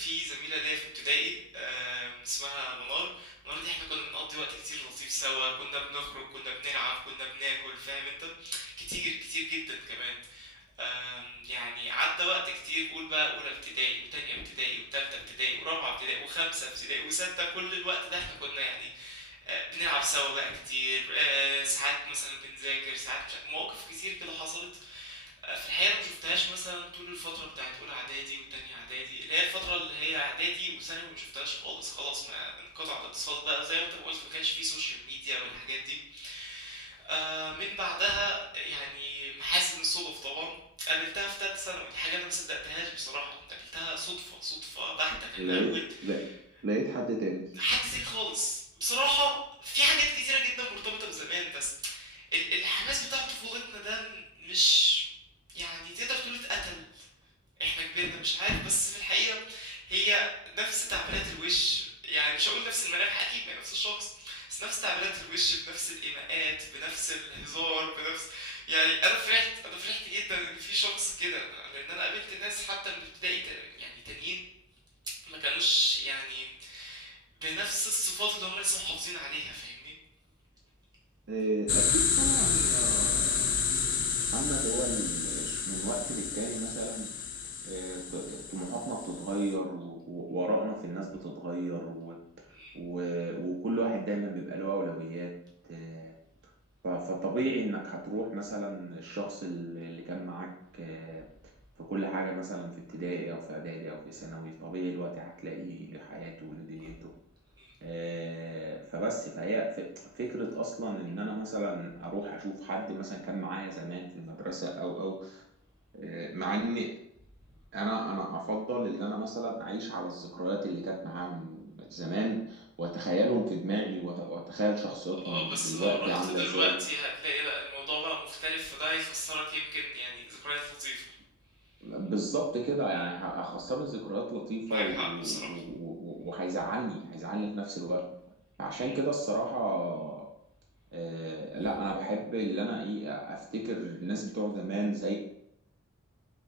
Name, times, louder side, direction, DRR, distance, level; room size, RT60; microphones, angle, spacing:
voice 1, 0.0-46.4 47.5-55.1 55.5-57.1 57.6-74.4 75.3-79.9 92.5-92.8 107.6-107.7 125.2-131.0 132.9-133.1 134.7-135.6 138.8-138.9, equal, 20° right, -4 dB, 0.9 m, -33 dB
voice 2, 45.4-45.7 46.0-46.2 46.6-47.5 81.3-83.4 84.3-87.1 87.6-92.2 92.7-95.3 95.7-96.1 96.8-100.5 100.8-101.2 101.8-107.1 107.8-109.9 110.1-115.4 115.9-116.9 117.7-126.8 131.8-138.0 138.6-140.3 140.9-145.1, right 2 dB, 50° right, -1 dB, 0.4 m, -34 dB
sound 1, 81.7-89.4, left 6 dB, 40° left, 0.3 m, -30 dB
5.3 x 2.1 x 2.6 m, 0.75 s
head